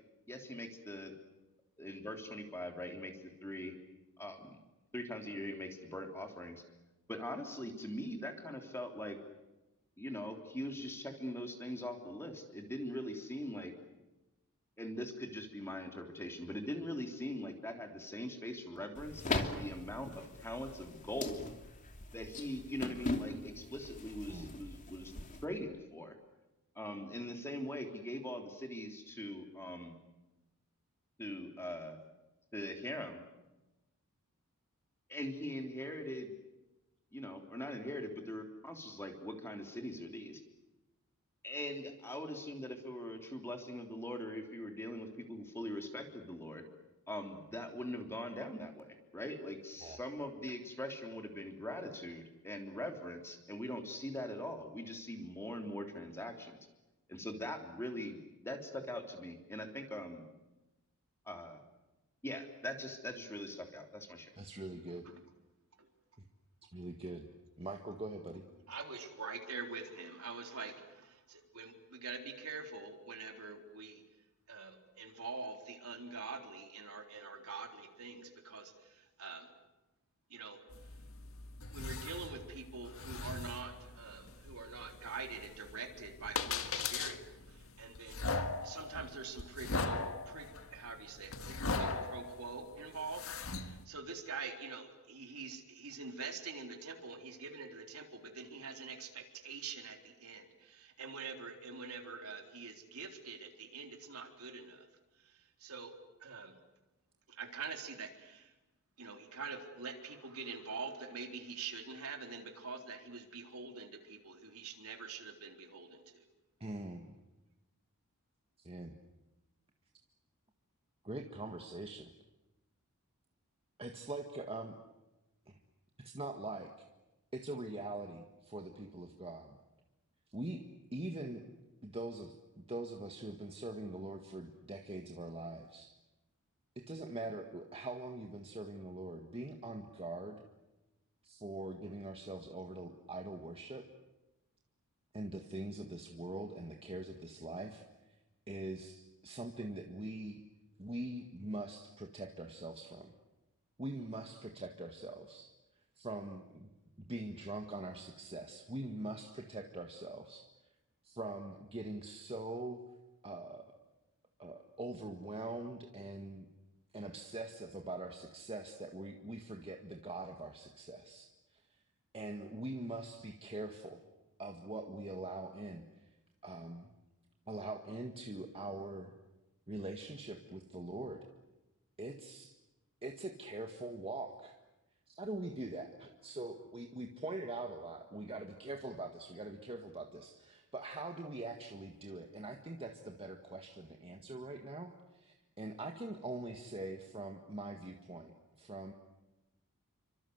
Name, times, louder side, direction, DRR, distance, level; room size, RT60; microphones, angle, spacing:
voice 1, 0.3-1.1 1.8-3.1 3.4-3.7 4.2-4.6 4.9-6.6 7.1-9.2 10.0-13.7 14.8-21.4 22.1-25.1 25.4-26.2 26.7-30.0 31.2-32.0 32.5-33.2 35.1-36.3 37.1-40.4 41.4-46.6 47.1-56.6 57.1-58.2 58.4-60.2 61.2-61.6 62.2-64.3, left 1 dB, 10° left, 4 dB, 3.4 m, -42 dB
sound 1, 18.9-25.5, left 2 dB, 35° left, 2.8 m, -40 dB
voice 2, 64.4-65.1 66.2-66.3 66.7-67.3 67.6-68.5 116.6-117.2 118.6-119.0 121.0-122.1 123.8-124.8 125.5-125.6 126.0-126.9 127.3-129.6 130.3-130.6 130.9-131.4 131.8-132.4 132.7-136.0 136.8-140.4 141.2-143.8 145.1-147.8 148.5-150.4 150.8-153.1 153.8-155.5 156.0-156.7 157.0-160.5 161.0-162.8 163.2-163.7 164.4-166.5 166.9-171.6 172.1-174.0 174.4-176.1 176.4-176.9 177.5-179.1 179.7-181.2 182.0-182.5 183.0-184.6 185.1-198.9, right 2 dB, 25° right, 3 dB, 1.8 m, -43 dB
voice 3, 68.7-74.0 74.5-79.5 80.3-80.6 81.7-87.2 87.5-88.2 88.6-90.0 90.3-104.9 105.2-105.9 106.2-106.6 107.3-108.5 109.0-116.3, right 4 dB, 75° right, 4 dB, 4.0 m, -45 dB
sound 2, 80.7-93.8, left 3 dB, 65° left, 1.9 m, -40 dB
29.5 x 25.0 x 8.1 m, 1.0 s
head